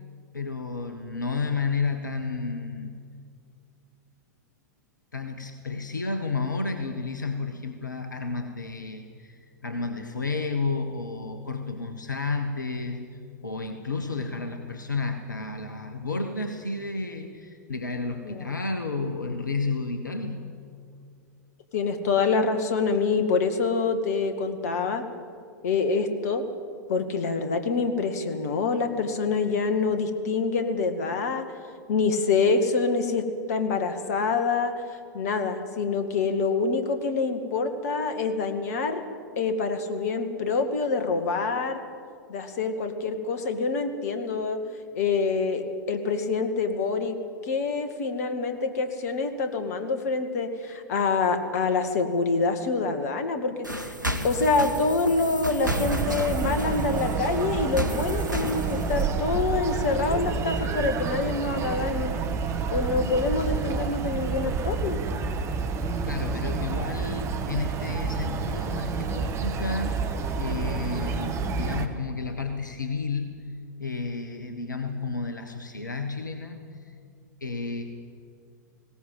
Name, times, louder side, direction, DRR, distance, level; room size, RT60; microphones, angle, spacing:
voice 1, 0.3-3.0 5.1-13.0 13.4-20.4 66.0-70.0 70.3-76.9 77.4-77.8, left 4 dB, 80° left, 7 dB, 1.4 m, -31 dB
voice 2, 21.7-25.0 25.6-26.5 26.9-31.5 31.9-34.7 35.1-39.0 39.4-41.8 42.3-44.6 44.9-47.2 47.4-53.9 54.2-62.1 62.7-65.0, left 4 dB, 55° left, 8 dB, 2.1 m, -26 dB
sound 1, 53.6-59.0, equal, 90° right, 1.7 m, -33 dB
sound 2, 55.6-71.9, right 5 dB, 25° right, 1.6 m, -29 dB
20.0 x 17.5 x 7.9 m, 2.2 s
figure-of-eight pair, 95°, 10 cm